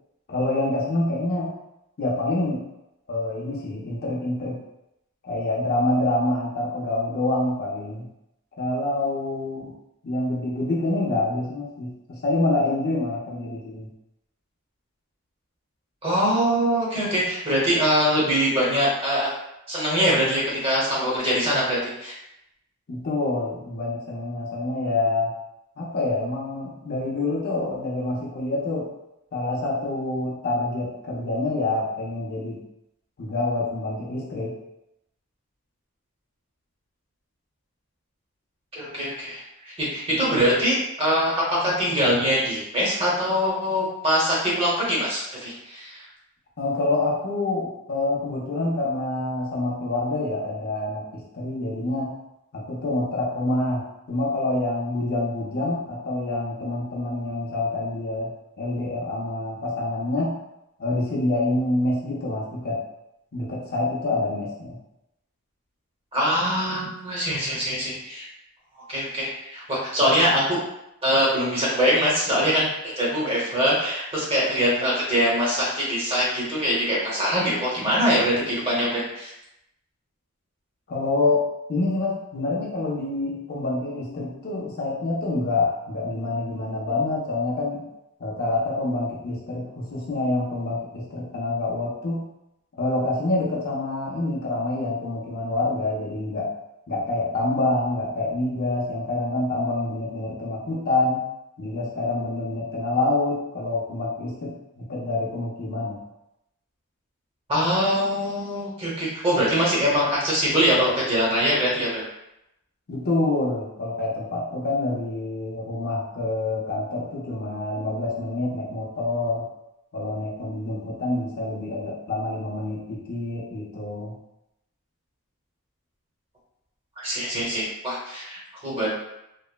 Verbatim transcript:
Kalau yang nggak seneng kayaknya ya paling eh, ini sih intrik-intrik kayak drama-drama antar pegawai doang paling. Kalau yang gede-gede kayaknya nggak ada sama sih. Saya malah enjoy malah kerja di sini. Oh, oke oke. Berarti eh, lebih banyak eh, senangnya ya berarti ya ketika selama bekerja di sana berarti. Betul, banyak senangnya. Soalnya ya apa ya emang dari dulu tuh dari masih kuliah tuh salah satu target kerjanya ya pengen jadi pegawai pembangkit listrik. Oke oke oke. I- itu berarti eh, apakah tinggalnya di mes atau Mas Sakti pulang pergi Mas? Berarti. Eh, kalau aku eh, kebetulan karena sama keluarga ya ada anak istri jadinya aku tuh ngontrak rumah. Cuma kalau yang bujang-bujang atau yang teman-teman yang misalkan dia L D R sama pasangannya eh, disediain mes gitu mas dekat dekat site itu ada mesnya. Ah, sih sih sih sih. Oke oke. Wah, soalnya aku eh, belum bisa kebayang Mas. Soalnya kan kerjaanku W F H, terus kayak lihat eh, kerja Mas Sakti di site gitu kayak jadi kayak penasaran gitu. Wah, gimana ya berarti kehidupannya berarti. Kalau ini sih mas sebenarnya kalau di pembangkit listrik tuh site-nya tuh nggak nggak gimana-gimana banget soalnya kan rata-rata pembangkit listrik khususnya yang pembangkit listrik tenaga uap tuh Eh, lokasinya dekat sama ini keramaian pemukiman warga, jadi nggak nggak kayak tambang, nggak kayak migas yang kadang kan tambang bener-bener tengah hutan, migas kadang bener-bener tengah laut. Kalau pembangkit listrik dekat dari pemukiman, Mas. Ah, oke oke. Oh, berarti masih emang aksesibel ya kalau ke jalan raya berarti ya berarti. Betul, kalau kayak tempatku kan dari rumah ke kantor tuh cuma lima belas menit naik motor. Kalau naik mobil jemputan bisa lebih agak lama lima menit dikit gitu. Sih sih sih. Wah, aku baru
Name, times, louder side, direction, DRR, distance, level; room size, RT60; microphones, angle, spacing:
voice 1, 0.3-1.5 2.0-2.6 3.1-4.6 5.2-8.1 8.6-9.7 10.0-13.9 22.9-25.3 25.8-28.9 29.3-32.6 33.2-34.6 46.6-52.1 52.5-60.4 60.8-62.8 63.3-64.8 80.9-87.9 88.2-92.2 92.8-96.5 96.9-101.2 101.6-106.0 112.9-119.5 119.9-124.1, left 2 dB, 45° left, -3 dB, 0.5 m, -26 dB
voice 2, 16.0-19.3 19.7-22.2 38.7-46.1 66.1-68.3 68.9-70.6 71.0-72.7 73.0-79.3 107.5-112.0 127.0-129.0, equal, 25° right, -6 dB, 0.9 m, -23 dB
3.0 x 2.0 x 2.2 m, 0.85 s
head